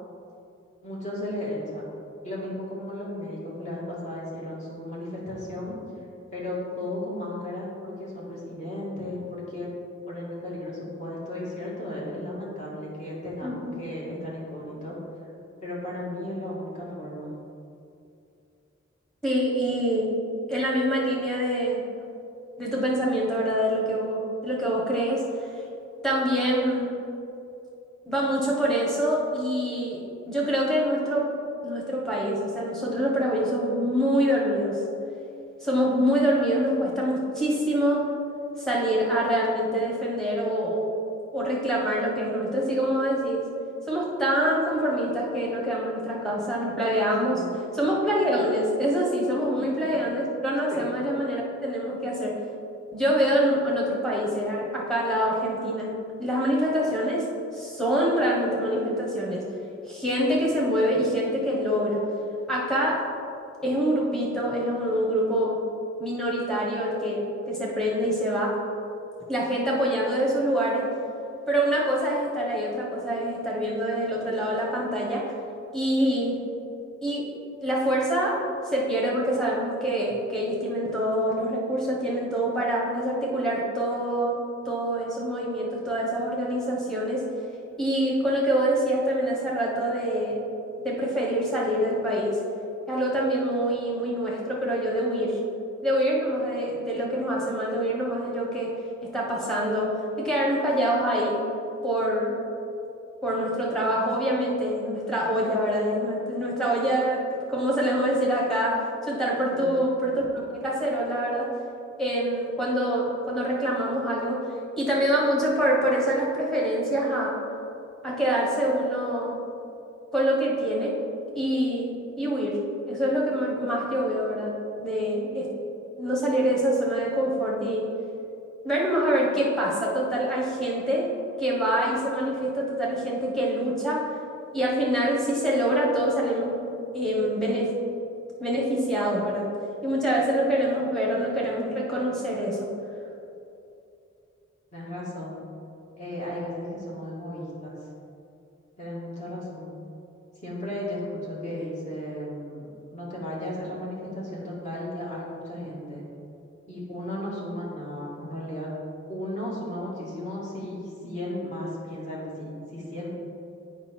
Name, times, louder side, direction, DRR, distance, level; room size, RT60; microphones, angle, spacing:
voice 1, 0.8-1.9 2.2-5.8 6.3-9.7 10.1-15.0 15.6-17.3 47.2-47.6 50.7-50.9 109.5-109.8 144.7-145.5 146.0-147.7 148.8-149.7 150.4-156.0 156.7-158.7 159.1-163.1, left 1 dB, 35° left, -5 dB, 1.8 m, -35 dB
voice 2, 13.4-13.8 19.2-20.1 20.5-21.8 22.6-25.2 26.0-26.9 28.0-30.0 30.3-31.3 31.6-34.8 35.6-38.1 38.6-40.9 41.3-43.4 43.9-47.4 47.7-52.3 52.9-55.9 56.2-57.2 57.5-59.4 59.9-62.0 62.5-63.0 63.6-65.6 66.0-68.5 69.3-70.9 71.5-75.2 75.7-76.4 77.0-77.2 77.6-78.4 78.7-84.4 84.6-87.2 87.8-90.4 90.8-92.4 92.9-95.4 95.8-98.7 99.1-99.9 100.2-101.4 101.8-102.4 103.2-111.5 112.0-114.4 114.8-117.4 118.0-119.4 120.1-120.9 121.3-122.6 122.9-124.5 124.8-125.5 126.0-127.9 128.6-131.1 131.4-134.0 134.5-136.6 136.9-137.7 138.4-139.5 139.8-142.7, equal, ahead, -5 dB, 1.2 m, -25 dB
7.8 x 5.0 x 4.5 m, 2.7 s
head